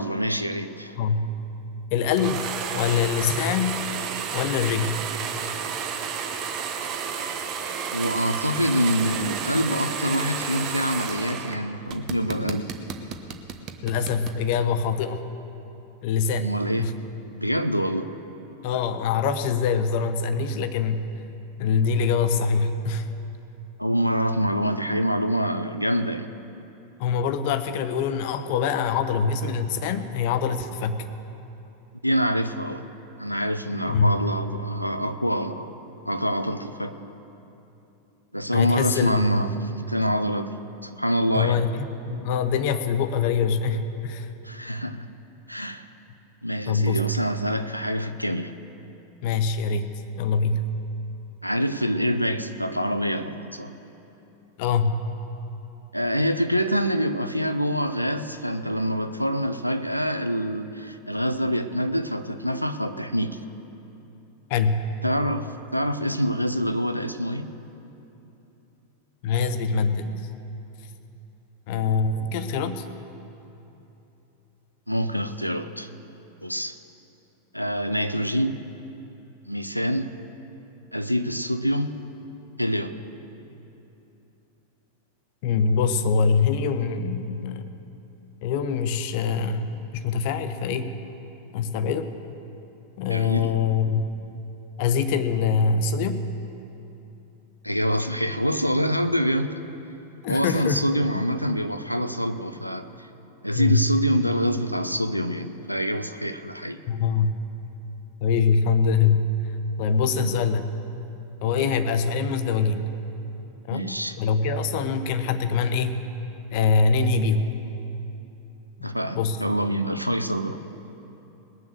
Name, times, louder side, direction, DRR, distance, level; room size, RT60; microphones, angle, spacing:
voice 1, 0.0-1.0 7.9-12.7 16.4-16.9 17.4-18.1 23.8-26.3 32.0-32.9 33.2-35.7 36.1-37.0 38.3-40.6 40.8-41.6 44.4-45.1 45.5-45.9 46.4-48.5 51.4-53.7 55.9-63.4 65.0-67.5 74.9-75.9 76.4-76.8 77.5-78.6 79.5-80.1 80.9-82.0 82.6-82.9 93.1-93.5 97.6-99.6 100.3-103.1 103.4-106.8 110.2-110.4 111.6-111.7 113.7-114.2 118.8-120.6, equal, 90° right, 9 dB, 0.5 m, -26 dB
voice 2, 1.0-1.4 1.9-3.8 4.3-5.0 13.8-15.2 16.0-16.5 16.8-16.9 18.6-21.1 21.6-23.1 27.0-31.1 33.8-34.2 38.5-39.5 41.3-44.3 46.7-47.1 49.2-49.9 50.2-50.7 54.6-55.0 64.5-64.8 69.2-70.3 71.7-72.9 85.4-87.6 88.4-90.9 91.5-92.1 93.0-94.0 94.8-96.2 100.2-100.8 101.2-101.3 103.5-103.9 106.9-107.4 108.2-109.3 109.8-110.7 111.4-112.9 113.7-116.0 116.5-117.5 119.2-119.4, left 5 dB, 45° left, 11 dB, 0.8 m, -24 dB
sound 1, 2.2-11.6 11.9-14.4, right 7 dB, 40° right, 1.0 m, -32 dB
20.0 x 7.0 x 6.5 m, 3.0 s
figure-of-eight pair, 90°, 0 cm